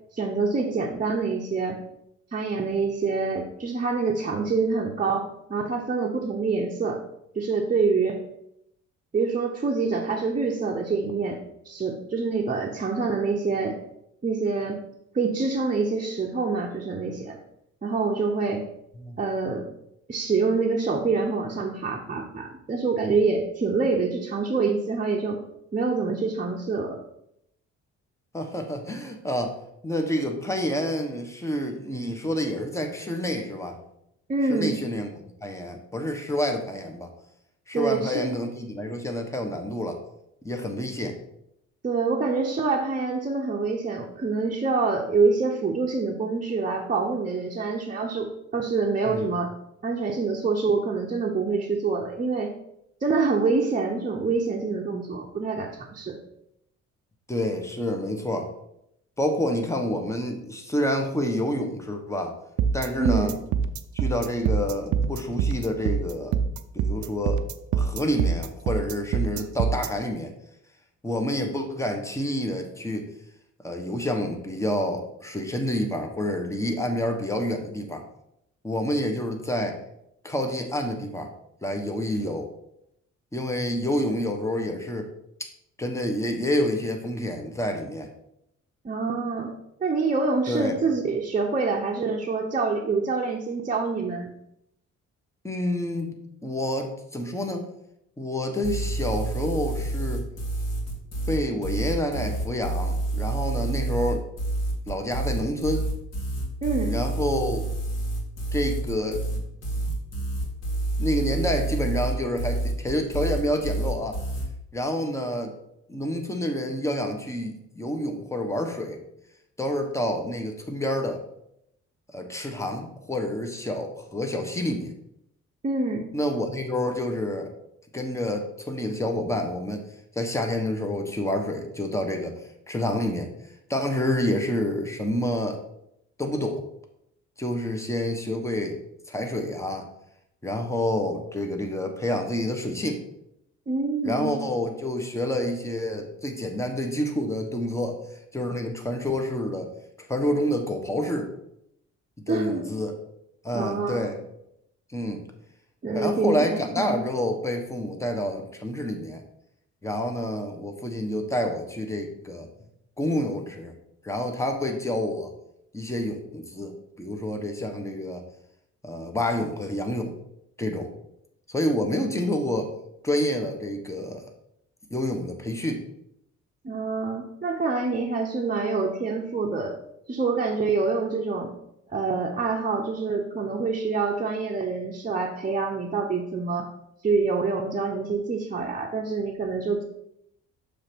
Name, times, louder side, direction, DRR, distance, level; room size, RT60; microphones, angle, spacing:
voice 1, 0.1-1.8 2.3-7.0 7.3-8.2 9.1-13.8 14.2-14.8 15.1-17.4 17.8-18.6 19.2-19.7 20.1-25.4 25.7-27.0 34.3-34.8 37.7-38.4 41.8-49.5 49.8-52.5 53.0-56.2 63.0-63.4 88.8-89.5 89.8-94.3 106.6-107.0 125.6-126.1 143.7-144.3 152.3-152.6 153.5-154.1 155.8-157.0 176.6-179.7 180.1-181.5 181.9-186.7 187.0-189.8, right 4 dB, 25° right, -1 dB, 0.9 m, -26 dB
voice 2, 28.3-29.6 29.8-33.8 34.5-37.1 37.7-40.0 40.4-41.2 49.1-49.3 57.3-58.5 59.2-62.4 62.7-63.3 63.9-66.4 66.7-67.4 67.7-70.3 71.0-73.1 73.6-78.0 78.6-79.8 80.2-81.3 81.6-82.5 83.3-85.1 85.8-88.1 90.5-90.7 95.4-97.7 98.2-100.2 101.3-104.2 104.9-105.9 106.9-107.6 108.5-109.2 111.0-114.2 114.7-115.5 115.9-119.0 119.6-121.2 122.1-124.9 126.1-127.5 127.9-129.8 130.1-132.3 132.7-133.3 133.7-135.6 136.2-136.6 137.4-138.8 139.1-139.9 140.4-143.0 144.0-148.0 148.3-149.7 150.0-151.3 152.3-152.9 153.4-154.2 154.9-155.3 155.9-159.2 159.8-162.5 163.0-163.7 164.0-165.3 165.7-168.2 168.8-170.1 170.6-170.9 171.5-172.7 173.0-174.2 174.9-175.8, left 1 dB, 10° left, 4 dB, 1.2 m, -28 dB
sound 1, 62.6-69.9, right 7 dB, 80° right, 0.6 m, -24 dB
sound 2, 98.6-114.5, right 2 dB, 60° left, 2.1 m, -28 dB
6.8 x 3.4 x 6.0 m, 0.79 s
cardioid pair, 90°, 30 cm